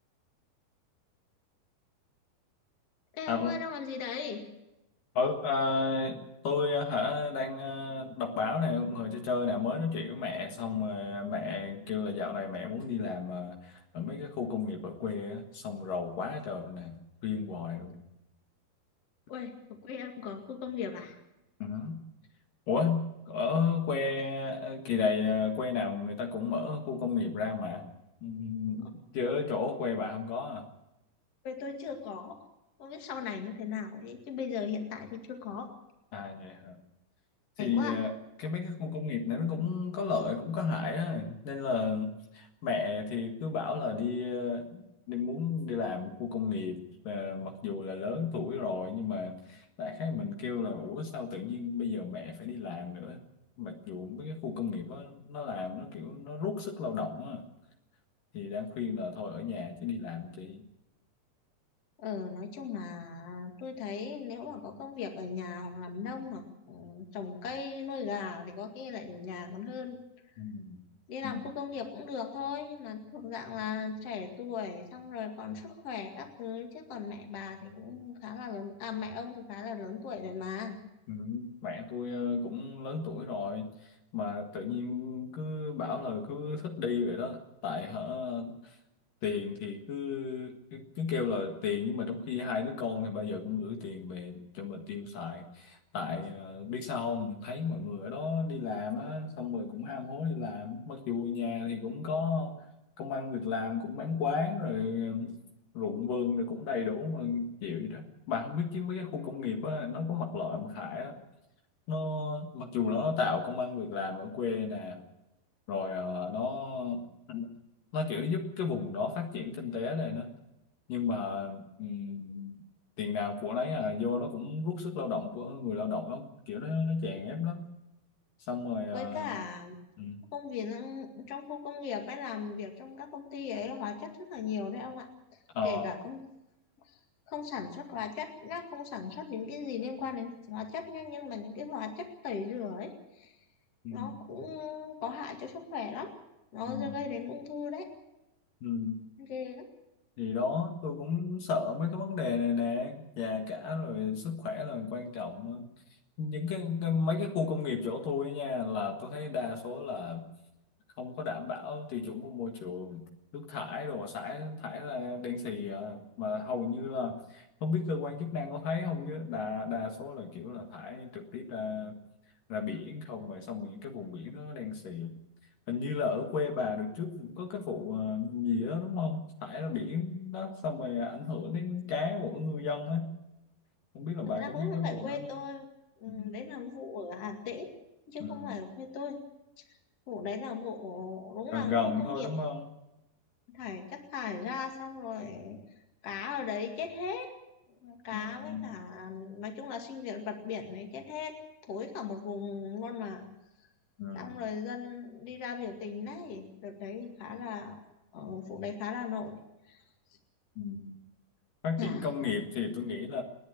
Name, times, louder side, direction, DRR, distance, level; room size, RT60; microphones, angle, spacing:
voice 1, 3.1-4.4 19.3-21.2 31.4-32.4 32.8-35.7 37.6-38.0 62.0-70.0 71.1-80.8 128.9-129.7 130.3-135.1 135.6-136.2 136.8-137.0 137.3-143.4 143.9-146.1 146.5-147.9 149.2-149.6 184.3-185.7 186.0-187.7 188.1-189.2 189.6-189.7 190.1-192.3 193.5-195.6 196.0-197.3 197.7-201.4 201.6-203.2 204.1-207.8 208.1-209.3 209.7-209.8 211.8-212.3, left 6 dB, 45° left, 5 dB, 2.8 m, -38 dB
voice 2, 5.2-17.0 17.2-18.0 21.6-22.0 22.7-27.9 28.2-30.7 36.1-36.8 37.6-38.1 38.4-53.2 53.6-57.4 58.3-60.6 70.4-70.8 71.2-71.5 81.1-88.7 89.2-102.6 103.0-105.4 105.7-111.2 111.9-115.0 115.7-117.5 117.9-120.3 120.9-122.6 123.0-127.7 128.5-129.3 130.0-130.2 135.5-135.9 143.8-144.2 146.7-147.0 148.6-149.0 150.2-155.7 156.2-160.2 161.0-163.0 163.3-172.0 172.5-175.1 175.7-183.1 183.9-185.3 186.1-186.4 188.2-188.6 191.5-192.6 198.1-198.7 204.0-204.4 210.6-211.0 211.6-213.2, left 5 dB, 65° left, 3 dB, 3.2 m, -33 dB
29.5 x 10.5 x 8.7 m, 0.92 s
omnidirectional pair, 4.5 m